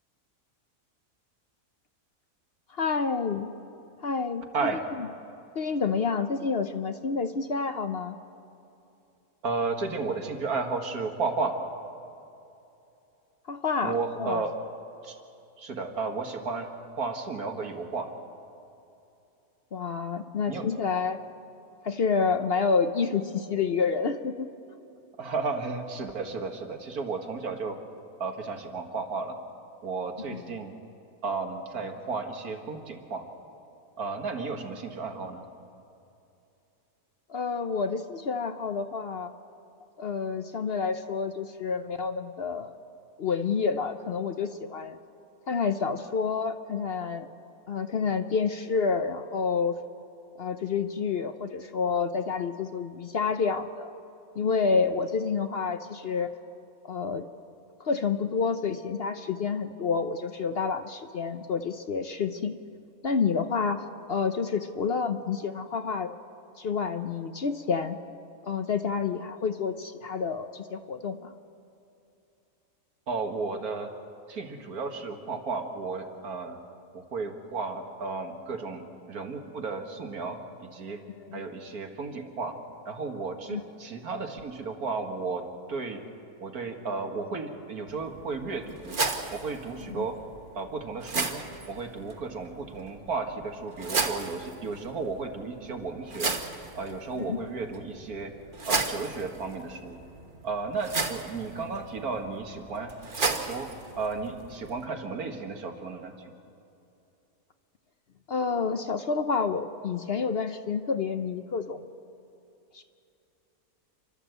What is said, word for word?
嗨，嗨，最嗨，近最近怎么样？最近有什么新的兴趣爱好吗？呃，最近我的兴趣爱好是画画。画我画，哇，呃是是的，呃，我喜欢画素描和油画。哇，那听你有 起来还是蛮有艺术气息的一个人。是的，是的，是的。其实我从小就呃非常喜欢画画了。我最近嗯在画一些风景画。呃，那你有什么兴趣爱好呢？呃，我的兴趣爱好的话，呃，相对来说就是没有那么的文艺了，可能我就喜欢看看小说，看看呃看看电视，然后呃追追剧，或者说在家里做做瑜伽这样的。因为我最近的话，其实呃课程不多，所以闲暇时间很多，我就是有大把的时间做这些事情。那你的话，呃，就是除了你喜欢画画之外，你之前呃在家里还会做其他的这些活动吗？哦，我的兴趣主要是画画。我呃我会画呃各种人物的素描，以及还有一些风景画。然后我之其他的兴趣的话，我对我对呃我会有时候会阅读。我会读许多呃不同的书。我会读各种不同话题的书。比如说有些有时候我会读一些文学。啊、有时候我会阅读一些呃哲学方面的书。呃，那我你刚刚提到你喜欢小说。呃，你喜欢看什么类型的小说呢？请问？呃，小说的话，我以前有段时间特别迷各种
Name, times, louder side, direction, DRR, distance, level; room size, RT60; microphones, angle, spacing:
voice 1, 2.7-3.5 4.0-4.7 5.0-5.1 5.5-8.2 13.5-14.4 19.7-21.2 21.8-24.5 30.3-30.4 37.3-39.3 40.0-42.8 43.2-45.0 45.5-47.3 47.7-49.8 50.4-53.9 54.4-56.3 56.9-57.3 57.8-62.6 63.0-66.1 66.6-68.0 68.4-71.3 81.1-81.4 83.5-83.6 89.8-90.1 97.2-97.4 108.3-111.8 112.7-112.8, left 5 dB, 50° left, 9 dB, 0.8 m, -29 dB
voice 2, 9.4-11.6 13.8-14.6 15.0-15.2 15.6-16.7 17.0-18.1 20.5-20.7 25.2-27.8 28.2-29.4 29.8-30.7 31.2-33.2 34.0-35.4 73.1-73.9 74.3-76.6 76.9-81.0 81.3-82.6 82.9-86.0 86.4-89.0 89.3-90.2 90.6-96.3 96.7-98.3 98.7-100.0 100.4-103.7 104.0-106.1, right 4 dB, 80° right, 4 dB, 2.2 m, -33 dB
sound 1, 87.9-104.9, right 3 dB, 35° right, 1.4 m, -35 dB
29.5 x 12.5 x 8.0 m, 2.7 s
omnidirectional pair, 1.6 m